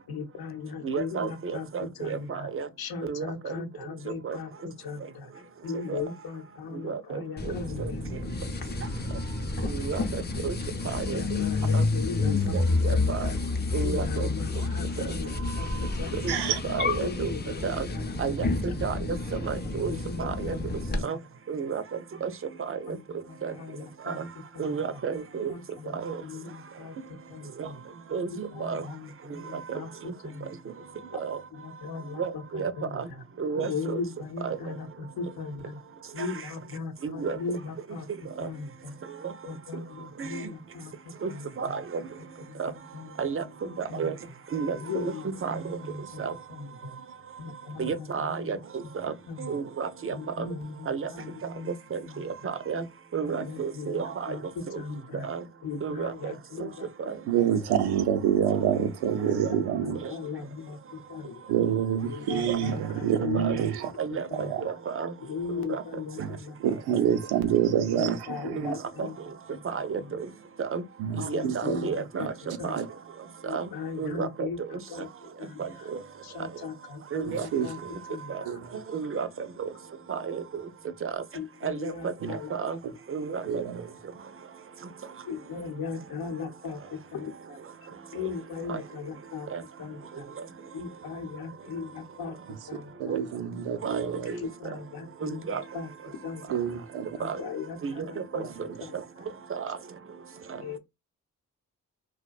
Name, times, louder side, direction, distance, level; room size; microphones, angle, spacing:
voice 1, 0.1-2.5 2.8-8.0 11.1-13.4 13.8-16.5 17.0-18.4 18.7-18.9 19.7-20.6 20.9-21.2 22.9-24.2 24.5-25.0 25.5-27.8 28.2-30.5 31.1-31.2 31.5-33.2 33.6-35.8 36.1-38.1 38.4-38.9 39.4-41.7 42.4-43.6 43.9-44.2 44.7-46.2 46.5-47.0 47.4-49.6 50.1-51.7 52.0-52.5 53.2-55.3 55.6-56.9 59.2-61.5 62.0-63.7 64.3-64.6 65.2-66.6 67.9-69.6 70.0-70.1 71.1-72.3 72.6-72.8 73.4-75.1 75.4-75.9 76.2-78.6 81.3-82.6 83.1-83.3 85.2-87.6 88.1-89.5 89.8-90.3 90.7-92.4 92.7-93.2 94.3-95.9 96.2-96.5 97.2-98.5 98.8-99.2 100.6-100.8, left 5 dB, 75° left, 0.8 m, -38 dB
voice 2, 0.8-2.7 3.0-3.5 4.2-4.4 5.9-6.0 6.8-7.2 7.8-7.9 9.7-10.6 10.9-11.2 11.7-11.9 12.2-13.3 13.7-14.3 16.2-16.3 16.6-17.3 17.6-17.9 18.2-18.9 19.4-19.9 20.2-20.5 21.0-21.2 21.5-21.8 22.2-22.3 22.7-22.8 23.4-23.5 24.1-24.3 24.6-25.5 25.9-26.2 27.6-27.7 28.1-28.8 29.5-29.8 31.1-31.4 32.2-33.1 33.4-34.0 34.4-34.6 36.2-36.3 37.0-37.4 38.4-38.5 40.2-40.4 41.2-41.3 41.6-42.0 42.6-42.7 43.2-43.4 43.8-44.1 44.5-45.1 45.4-45.8 46.2-46.3 47.8-48.6 49.0-49.1 49.4-50.5 50.9-51.1 51.9-52.8 53.1-54.4 55.2-55.4 55.8-56.3 56.6-56.7 57.1-57.2 59.2-59.5 62.5-62.6 63.4-63.6 64.0-64.3 64.6-65.1 65.7-65.8 68.1-68.2 68.6-69.1 69.6-70.3 70.6-70.8 71.2-72.3 72.6-72.8 73.4-73.7 74.0-74.5 75.6-76.0 77.1-77.5 78.3-78.4 78.9-79.3 79.6-79.7 80.1-80.4 81.0-81.1 81.6-82.8 83.1-83.6 88.7-88.8 89.5-89.6 93.1-93.2 93.8-94.2 95.2-95.6 97.2-97.4 97.8-98.0 98.3-98.4 99.5-99.8, right 6 dB, 35° right, 0.5 m, -32 dB
sound 1, 7.4-21.0, left 3 dB, 25° left, 0.6 m, -29 dB
voice 3, 16.3-16.6 57.3-60.0 61.5-63.9 64.5-64.6 66.2-66.3 66.6-68.7 71.0-71.9 72.8-72.9 77.3-77.7 78.5-78.8 82.2-82.3 83.5-83.8 93.0-94.4 96.5-97.1, right 9 dB, 85° right, 0.5 m, -27 dB
2.4 x 2.1 x 2.3 m
supercardioid pair, 45°, 38 cm